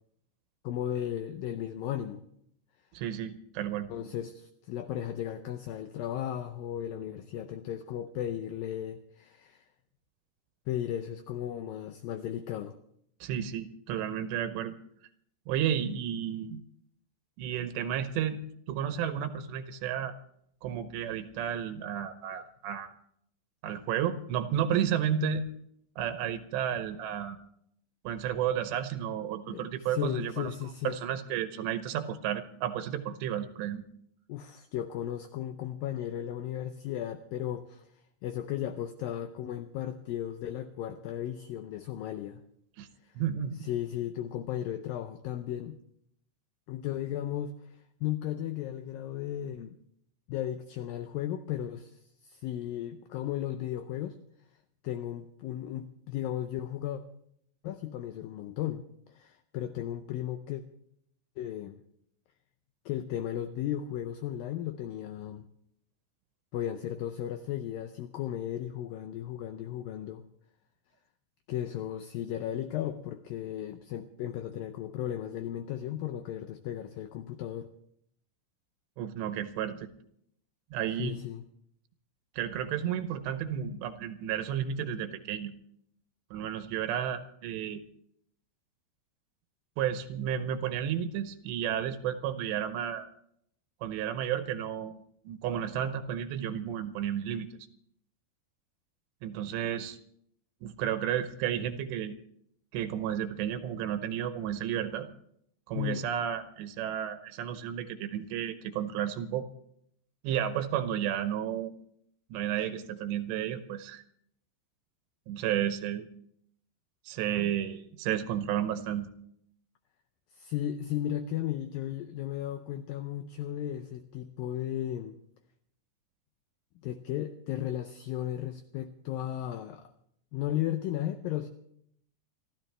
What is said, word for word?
como de, del mismo ánimo. Sí, sí, tal cual. Entonces la pareja llega cansada del trabajo, de la universidad, entonces como pedirle, pedir eso es como más, más delicado. Sí, sí, totalmente de acuerdo. Oye, y, y, y el tema este, ¿tú conoces a alguna persona que sea como que adicta al, a- a- a- al juego? No, no precisamente a- adicta al, a, pueden ser juegos de azar, sino otro, otro Eh, tipo de cosas. Sí, Yo sí, sí, conozco sí. personas que son adictas a apostar, a apuestas deportivas, por ejemplo. Uf, yo conozco un compañero de la universidad, pero eso que ya apostaba como en partidos de la cuarta división de Somalia. Sí, sí, de un compañero de trabajo también. Yo, digamos, nunca llegué al grado de, de adicción al juego, pero sí, como en los videojuegos, tengo un, un- un- digamos, yo he jugado así para mí eso era un montón, pero tengo un primo que, que, que el tema de los videojuegos online lo tenía, podían ser doce horas seguidas sin comer y jugando y jugando y jugando, que eso sí ya era delicado porque se em- empezó a tener como problemas de alimentación por no querer despegarse del computador. Uf, no, qué fuerte. Sí, Ahí sí. creo, creo que es muy importante como aprender esos límites desde pequeño. Por lo menos yo era, eh, pues me, me ponían límites y ya después cuando ya era más, cuando ya era mayor, que no, como no estaban tan pendientes, yo mismo me ponía mis límites. Entonces, uf, creo, creo que hay gente que, que como desde pequeño como que no ha tenido como esa libertad, como que Mm. esa, esa, esa noción de que tienen que, que controlarse un poco. Y ya pues cuando ya no, no hay nadie que esté pendiente de ellos, pues se, se, se, se descontrolan bastante. Sí, sí, mira que a mí yo, yo me he dado cuenta mucho de ese tipo de, de qué, de relaciones respecto a, no libertinaje, pero sí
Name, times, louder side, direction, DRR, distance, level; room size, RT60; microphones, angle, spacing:
voice 1, 0.6-2.2 3.9-9.6 10.7-12.8 29.5-31.0 34.3-37.9 38.2-42.4 43.0-43.1 43.6-45.8 46.7-49.8 50.3-54.2 54.8-57.0 57.6-58.8 59.1-60.6 61.4-61.8 62.9-65.5 66.5-70.2 71.5-77.7 81.0-81.4 105.7-106.1 120.3-125.2 126.8-129.9 130.3-131.5, left 11 dB, 90° left, 8 dB, 2.0 m, -35 dB
voice 2, 2.9-3.9 13.2-14.8 15.5-16.6 17.4-18.4 18.7-20.1 20.6-22.9 23.6-25.4 26.0-27.4 28.0-30.5 30.8-33.8 42.8-42.9 43.2-43.7 79.0-79.9 80.7-81.2 82.4-85.5 86.3-87.8 89.8-93.1 93.8-94.9 95.3-97.5 99.2-100.0 100.6-102.1 102.7-105.1 105.7-109.4 110.2-111.7 112.3-114.0 115.3-116.1 117.1-119.1, right 9 dB, 85° right, 10 dB, 3.0 m, -32 dB
28.0 x 12.5 x 3.3 m, 0.70 s
omnidirectional pair, 4.9 m